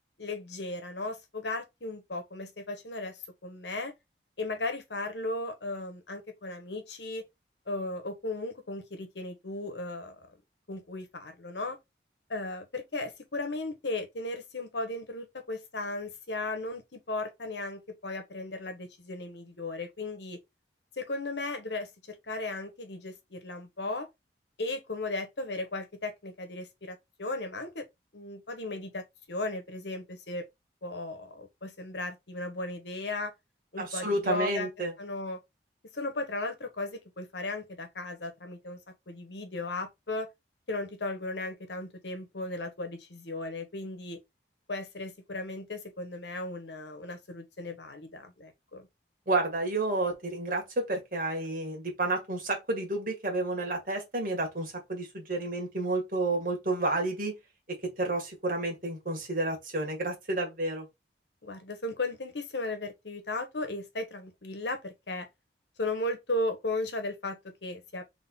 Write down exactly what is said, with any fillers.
leggera, no, sfogarti un po' come stai facendo adesso con me e magari farlo, uhm, anche con amici, uhm, o comunque con chi ritieni tu, uhm, con cui farlo, no, uhm, perché sicuramente tenersi un po' dentro tutta quest'ansia non ti porta neanche poi a prender la decisione migliore. Quindi, secondo me, dovresti cercare anche di gestirla un po' e, come ho detto, avere qualche tecnica di respirazione, ma anche un po' di meditazione, per esempio, se può può sembrarti una buona idea, un po' di yoga, che Assolutamente. sono che sono poi tra l'altro cose che puoi fare anche da casa tramite un sacco di video, app, che non ti tolgono neanche tanto tempo nella tua decisione. Quindi può essere sicuramente, secondo me, un una soluzione valida, ecco. Guarda, io ti ringrazio perché hai dipanato un sacco di dubbi che avevo nella testa e mi hai dato un sacco di suggerimenti molto, molto validi e che terrò sicuramente in considerazione. Grazie davvero. Guarda, son contentissima di averti aiutato e stai tranquilla perché sono molto conscia del fatto che sia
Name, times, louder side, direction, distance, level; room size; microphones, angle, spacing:
voice 1, 0.2-3.9 4.4-7.2 7.7-10.3 10.7-11.8 12.3-20.4 21.0-24.1 24.6-27.8 28.1-30.4 30.8-33.3 33.7-34.7 35.0-35.4 35.9-38.8 39.1-40.3 40.7-44.2 44.7-48.9 61.4-65.3 65.8-68.0, left 2 dB, 80° left, 1.3 m, -36 dB
voice 2, 33.8-34.9 49.3-57.3 57.7-60.9, right 2 dB, 50° right, 1.9 m, -30 dB
3.6 x 3.5 x 4.0 m
head